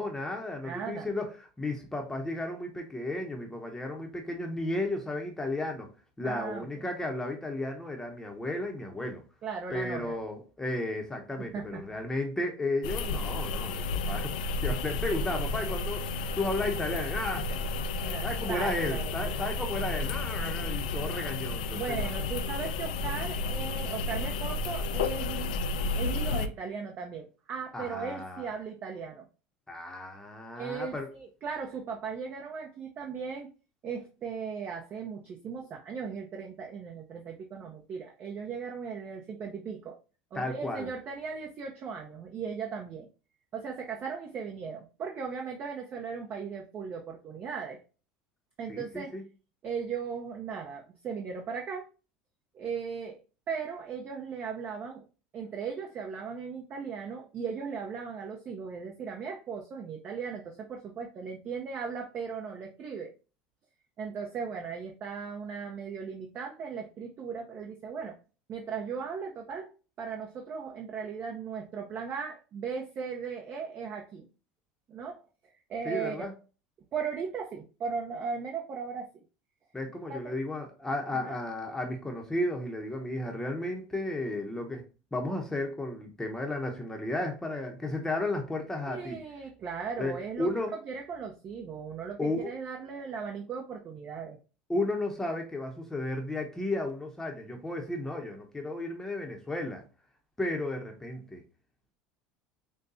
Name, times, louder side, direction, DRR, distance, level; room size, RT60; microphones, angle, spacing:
voice 1, 0.0-5.9 6.2-9.2 9.7-17.7 18.2-22.3 27.7-28.5 29.7-31.1 40.3-40.9 48.7-49.2 75.8-76.3 79.7-84.8 85.1-89.2 90.0-90.7 92.2-92.5 94.7-99.8 100.4-101.4, left 2 dB, 10° left, 2 dB, 0.8 m, -34 dB
voice 2, 0.6-1.1 6.2-6.9 9.4-10.2 11.4-11.8 18.0-19.5 21.7-25.5 26.0-29.2 30.5-33.5 33.8-39.9 40.3-43.1 43.5-47.8 48.6-49.2 49.6-51.9 52.5-53.2 53.5-55.0 55.3-63.1 64.0-68.2 68.5-69.7 70.0-74.3 74.9-75.2 75.7-76.1 76.9-79.1 80.1-80.3 81.1-81.4 88.9-90.5 90.8-94.4, right 6 dB, 40° right, 2 dB, 0.8 m, -37 dB
sound 1, 12.8-26.5, left 3 dB, 85° left, 0.4 m, -32 dB
6.5 x 2.2 x 2.7 m, 0.34 s
supercardioid pair, 105°, 4 cm